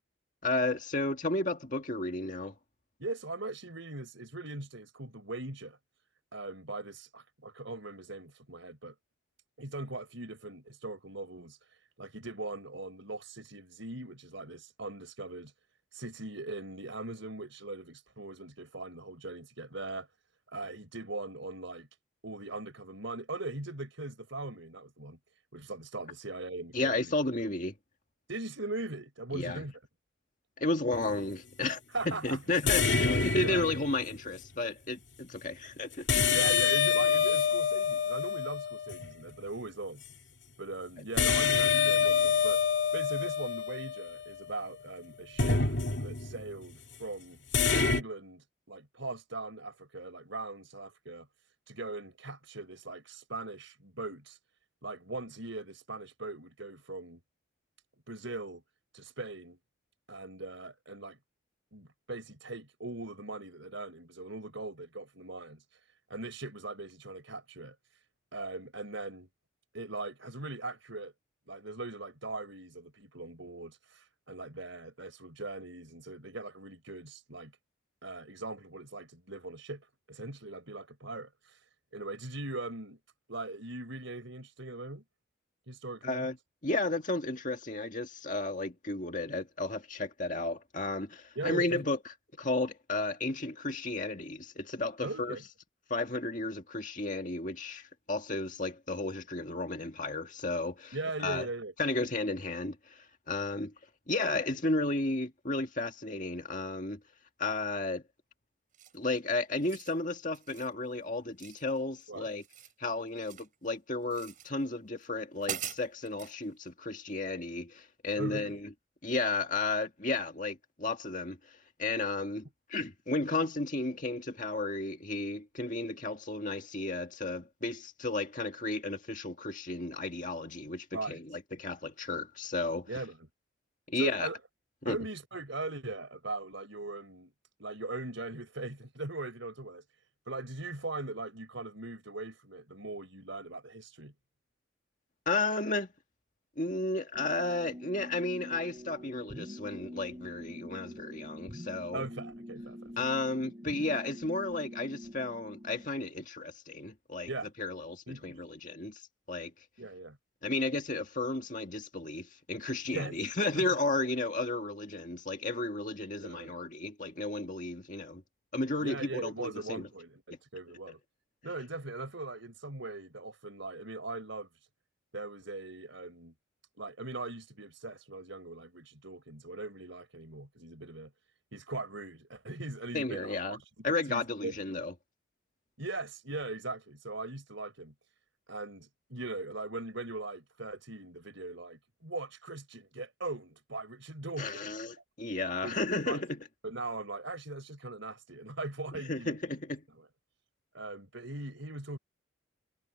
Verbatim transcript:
Uh, so tell me about the book you're reading now. Yeah, so I'm actually reading this. It's really interesting. It's called The Wager, um, by this. I, I can't remember his name off the top of my head, but he's done quite a few different historical novels. Like he did one on the lost city of Z, which is like this undiscovered city in the Amazon, which a load of explorers went to go find the whole journey to get there. Uh, he did one on like all the undercover money. Oh no, he did the Killers of the Flower Moon. That was the one, which was like the start of the C I A and the Yeah, I saw the movie. Did you see the movie? What did you Yeah, think of it was long. It it? didn't Yeah. really hold my interest, but it it's okay. Yeah, yeah. Is it like is it a Scorsese? Because I normally love Scorsese's in there, but they're always long. But um, yeah, no, I didn't actually go and watch it. But basically, this one, The Wager, is about um, a ship that sailed from England, like past down Africa, like round South Africa, to go and capture this like Spanish boat. Like once a year, this Spanish boat would go from Brazil to Spain, and uh, and like basically take all of the money that they'd earned in Brazil and all the gold they'd got from the mines. And this ship was like basically trying to capture it. Um, and then it like has a really accurate, like there's loads of like diaries of the people on board and like their their sort of journeys. And so they get like a really good like uh, example of what it's like to live on a ship, essentially, like be like a pirate in a way. Did you um like are you reading anything interesting at the moment? Historically Uh, wise? yeah, that sounds interesting. I just uh like Googled it. I, I'll have to check that out. Um, Yeah, I'm yeah, reading a definitely. book called uh Ancient Christianities. It's about the Okay. first five hundred years of Christianity, which also is like the whole history of the Roman Empire. So, Yeah, yeah, uh, yeah, yeah. kind of goes hand in hand. Um, yeah, it's been really, really fascinating. Um, uh, like I, I knew some of the stuff, but not really all the details. Right. Like how, you know, but, like there were tons of different like sects and offshoots of Christianity, Oh, and really? then yeah, uh, yeah, like lots of them. And um, when Constantine came to power, he, he convened the Council of Nicaea to base to like kind of create an official Christian ideology, which became Right. like the Catholic Church. So Yeah, man. So I, yeah. I remember you spoke earlier about like your um like your own journey with faith, and don't worry if you don't want to talk about this. But like, did you find that like you kind of moved away from it the more you learned about the history? Um, N uh, n I mean, I stopped being religious when, like, very when I was very young. Oh, So, fair. Okay, fair, fair, fair. um, but yeah, it's more like I just found I find it interesting, like Yeah. the parallels between Mhm. religions. Like, Yeah, yeah. I mean, I guess it affirms my disbelief in Christianity Yes. that there are, you know, other religions. Like every religion is a Yeah. minority. Like no one believes, you know, a majority of Yeah, yeah, people don't it believe was the at same one religion. point it meant to go over the world. No, definitely, and I feel like in some way that often like I mean I loved there was a um like I mean I used to be obsessed when I was younger with like Richard Dawkins, who I don't really like anymore because he's a bit of a he's quite rude and he's and he's a Same bit here, yeah. harsh, he's a I bit read too God Delusion though. Yes, yeah, exactly. So I used to like him. And you know, like when when you were like thirteen, the video like watch Christian get owned by Richard Dawkins Yeah. was really funny. But now I'm like, actually that's just kind of nasty and like why are you using it that way? Um, but he he was talking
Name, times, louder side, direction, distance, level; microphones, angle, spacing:
voice 1, 0.4-2.5 26.7-27.7 29.3-29.6 30.6-31.8 32.1-36.2 86.0-86.4 86.6-95.4 95.9-101.5 101.8-103.7 104.1-107.0 107.4-108.0 108.9-112.4 112.8-118.7 119.0-133.0 133.9-134.3 134.8-135.0 145.3-145.9 146.6-152.0 153.0-157.3 157.6-159.0 159.3-159.5 160.4-168.2 168.5-169.9 182.9-183.6 183.8-184.9 194.4-196.4 198.9-199.8, left 2 dB, 40° left, 2.0 m, -33 dB
voice 2, 3.0-5.8 6.3-8.9 9.6-15.5 15.9-20.1 20.5-21.9 22.2-25.2 25.5-27.1 28.3-29.7 31.9-32.4 33.4-33.6 36.3-40.0 40.6-42.6 42.9-45.8 46.0-47.4 47.8-51.3 51.7-54.4 54.8-57.2 58.1-58.6 58.9-59.6 60.1-61.2 61.7-65.8 66.1-67.7 68.3-69.3 69.7-71.1 71.5-77.5 78.0-79.8 80.1-81.6 81.9-83.0 83.3-85.0 85.7-86.3 91.3-91.9 95.0-95.4 100.9-101.7 112.1-112.3 118.1-118.6 130.9-131.2 132.9-133.3 133.9-134.4 134.8-137.3 137.6-139.8 140.3-144.1 151.9-153.1 157.3-157.5 158.1-158.4 159.8-160.2 162.9-163.6 166.2-166.5 168.8-171.0 171.4-174.5 175.1-176.3 176.8-181.1 181.5-184.5 185.8-187.9 188.5-194.7 195.6-196.2 196.6-199.4 200.0-200.1 200.7-202.0, right 2 dB, 75° right, 4.5 m, -40 dB
sound 1, 30.9-31.3 32.7-34.2 36.1-39.1 41.2-44.6 45.4-46.4 47.5-48.0, left 6 dB, 65° left, 2.1 m, -27 dB
sound 2, 108.7-109.1 109.5-110.0 110.3-110.7 111.4-112.0 112.3-113.5 114.1-114.5 115.0-115.1 115.4-116.3, right 9 dB, 40° right, 6.3 m, -42 dB
sound 3, 147.1-155.9, equal, 20° right, 3.7 m, -45 dB
head